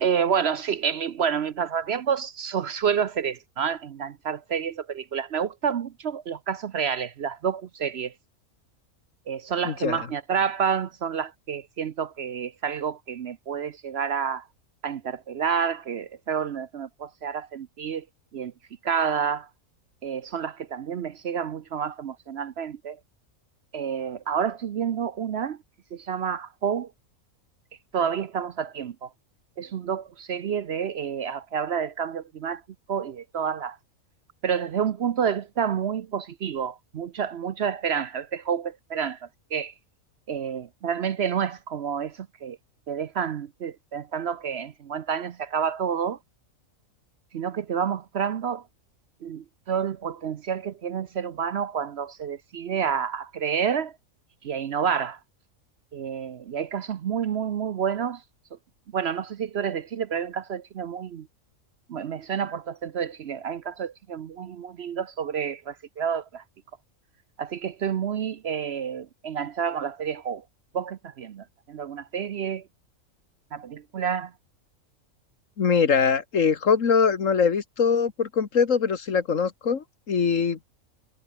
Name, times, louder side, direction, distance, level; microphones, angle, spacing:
voice 1, 0.0-8.1 9.3-14.4 14.8-18.0 18.3-18.5 18.8-19.5 20.0-23.0 23.7-25.6 25.9-26.9 27.9-29.1 29.6-32.6 32.9-33.8 34.4-39.2 39.5-39.7 40.3-42.6 42.9-46.2 47.3-48.6 49.2-53.9 54.4-55.2 55.9-58.2 58.9-61.3 61.9-66.4 67.4-70.4 70.7-72.6 73.5-74.3, right 7 dB, 55° right, 0.9 m, -29 dB
voice 2, 9.7-10.1 75.6-80.6, left 6 dB, 65° left, 1.9 m, -23 dB
omnidirectional pair, 1.4 m